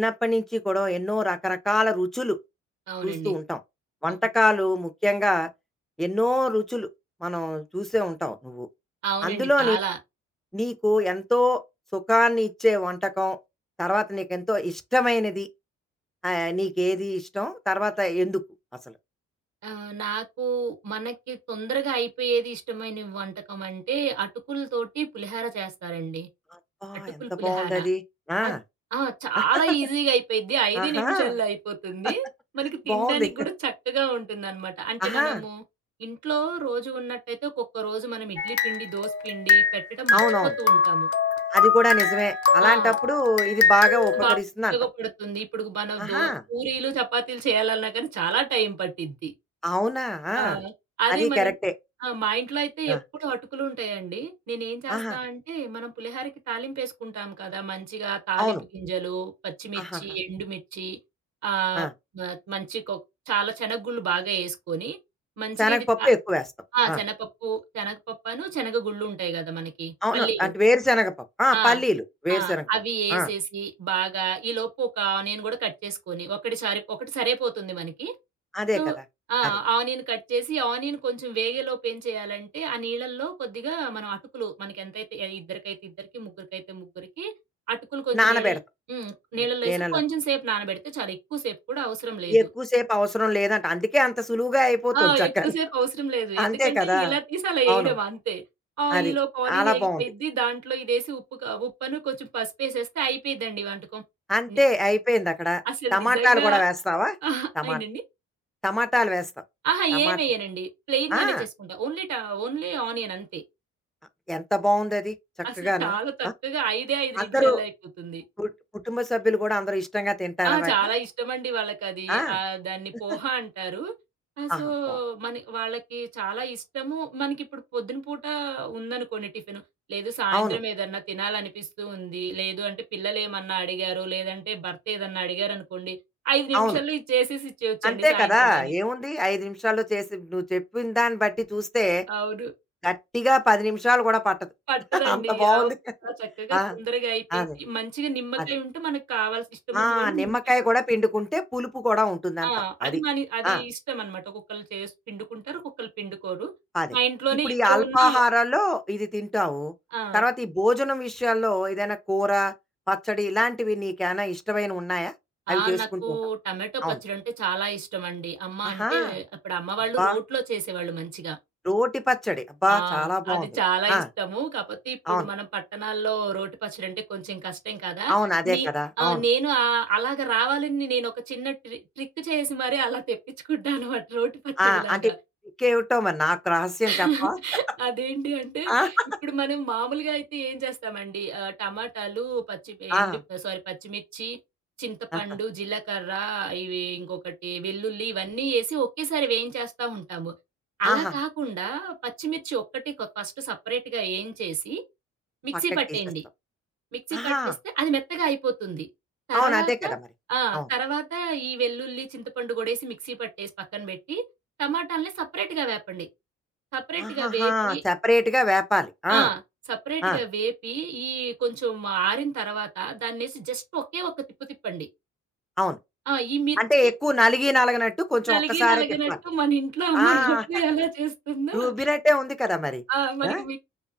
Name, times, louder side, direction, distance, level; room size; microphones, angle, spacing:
voice 1, 0.0-2.4 3.0-3.6 4.0-5.5 6.0-6.9 7.2-8.7 9.2-9.8 10.5-11.6 11.9-13.4 13.8-15.5 16.2-18.4 26.8-28.0 28.3-28.6 29.4-29.5 30.8-31.3 32.0-32.1 32.9-33.3 35.0-35.4 40.1-40.5 41.5-44.7 46.0-46.4 49.6-50.6 51.1-51.7 52.9-53.0 54.9-55.2 58.4-58.6 59.7-60.0 61.7-61.9 65.6-66.4 66.9-67.0 70.0-71.1 71.4-72.6 73.1-73.3 78.5-78.8 79.4-79.5 88.1-88.6 89.6-90.0 92.3-95.5 96.4-97.1 97.7-97.9 98.9-99.1 99.5-100.0 104.3-105.6 105.9-107.2 107.6-107.8 108.6-109.3 110.1-110.2 111.1-111.4 114.3-115.1 115.6-115.9 117.2-117.6 118.4-118.5 118.9-120.7 122.1-122.4 124.5-125.0 130.3-130.6 136.5-136.8 137.8-142.0 142.8-144.4 145.0-145.7 146.5-146.8 147.3-147.5 148.4-148.5 149.7-152.5 152.8-153.0 153.4-153.6 156.7-157.0 157.4-159.7 160.1-162.5 162.9-165.1 165.5-166.2 166.8-167.0 168.6-169.1 170.0-170.2 171.7-173.5 173.9-174.1 175.1-175.3 178.1-179.2 184.6-185.0 185.6-187.4 188.7-189.1 192.9-193.2 195.1-195.2 200.8-201.1 207.1-207.5 209.3-210.0 210.5-210.7 217.0-219.3 220.0-220.2 225.6-225.8 226.6-229.2 229.9-230.4 231.5-232.8 233.2-233.4, left 1 dB, ahead, 0.3 m, -24 dB
voice 2, 2.9-3.4 4.1-4.2 9.0-10.0 19.6-26.3 27.2-27.9 28.4-28.6 28.9-32.3 32.5-35.6 36.0-41.1 42.6-42.9 44.1-44.3 44.7-49.3 50.3-50.7 51.0-51.5 52.0-61.0 61.4-61.9 62.1-63.0 63.3-65.0 65.4-66.1 66.7-70.5 71.5-71.8 72.3-78.1 78.7-79.0 79.3-87.3 87.7-88.6 88.9-92.5 94.9-98.4 98.8-104.0 104.5-104.6 105.6-106.6 107.2-108.0 109.6-113.4 115.4-117.7 118.0-118.2 120.4-123.9 124.4-129.6 129.9-136.0 136.2-138.7 142.1-142.5 144.7-145.7 146.0-150.4 152.4-156.5 156.9-158.2 159.9-160.2 165.5-171.4 172.7-178.2 178.4-178.7 179.0-183.2 183.5-185.1 186.8-189.0 189.2-194.4 194.8-200.3 200.8-204.8 205.4-206.2 206.9-208.9 209.3-209.9 210.3-214.2 214.6-216.1 216.7-217.8 219.1-219.4 219.7-224.1 224.6-224.9 226.1-226.6 226.8-226.9 228.3-231.9 232.9-233.6, right 7 dB, 65° right, 0.8 m, -28 dB
sound 1, 38.4-39.8 40.1-44.4, left 5 dB, 50° left, 0.5 m, -21 dB
2.8 x 2.1 x 2.5 m
cardioid pair, 90°, 30 cm